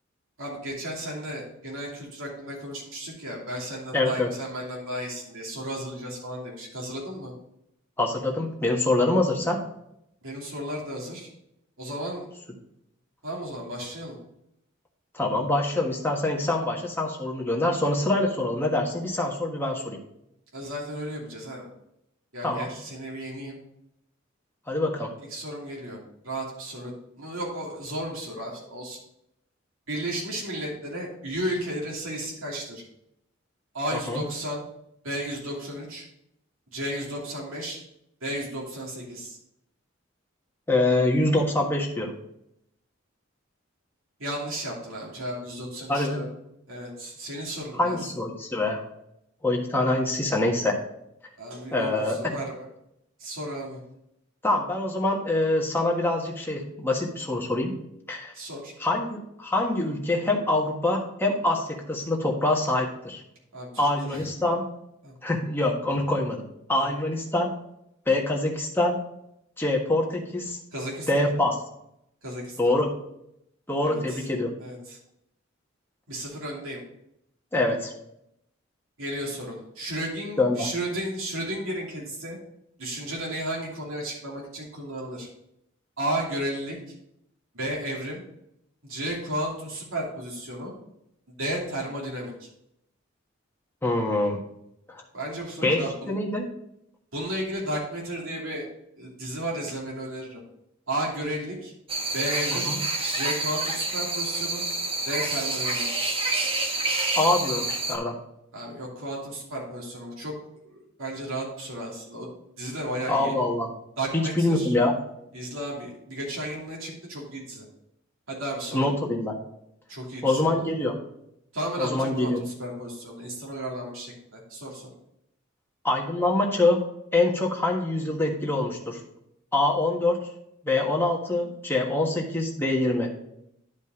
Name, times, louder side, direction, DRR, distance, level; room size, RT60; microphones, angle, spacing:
voice 1, 0.4-7.3 10.2-11.3 11.8-12.3 13.2-14.2 20.5-21.7 22.3-23.6 25.3-26.0 26.2-29.0 29.9-32.8 33.7-34.6 35.0-36.0 36.7-37.8 38.2-39.4 44.2-46.3 46.7-48.0 51.4-52.7 53.2-53.8 58.3-58.7 63.5-64.3 65.0-65.1 66.7-66.9 70.7-71.3 72.2-72.7 73.8-74.3 74.6-75.0 76.1-76.8 79.0-82.4 82.8-85.3 86.0-86.8 87.5-88.2 88.8-90.7 91.3-92.5 95.1-96.2 97.1-98.7 99.0-100.4 100.9-101.7 102.1-102.7 103.1-104.6 105.0-106.0 108.5-110.3 110.7-112.3 112.6-113.3 114.0-114.7 115.3-117.7 118.3-118.8 119.9-120.7 121.5-124.9, right 1 dB, 80° right, -3 dB, 2.8 m, -33 dB
voice 2, 3.9-4.3 8.0-9.6 15.1-20.0 22.4-22.7 24.7-25.1 33.9-34.2 40.7-42.1 45.9-46.2 47.8-48.8 49.4-50.8 51.7-52.2 54.4-57.7 58.1-58.3 58.8-63.2 63.8-64.6 65.2-66.4 66.7-67.5 68.1-69.0 69.6-70.6 71.1-71.5 72.6-72.9 73.7-74.5 77.5-77.9 80.4-80.7 93.8-94.4 95.6-96.5 102.5-102.8 107.1-108.2 113.1-113.7 114.1-114.9 118.7-119.3 120.2-120.9 121.8-122.4 125.8-126.8 127.1-129.0 129.5-130.2 130.6-133.1, left 2 dB, 10° left, -1 dB, 1.5 m, -25 dB
sound 1, 101.9-108.0, right 2 dB, 30° right, 1.0 m, -28 dB
10.5 x 5.3 x 3.8 m, 0.77 s
head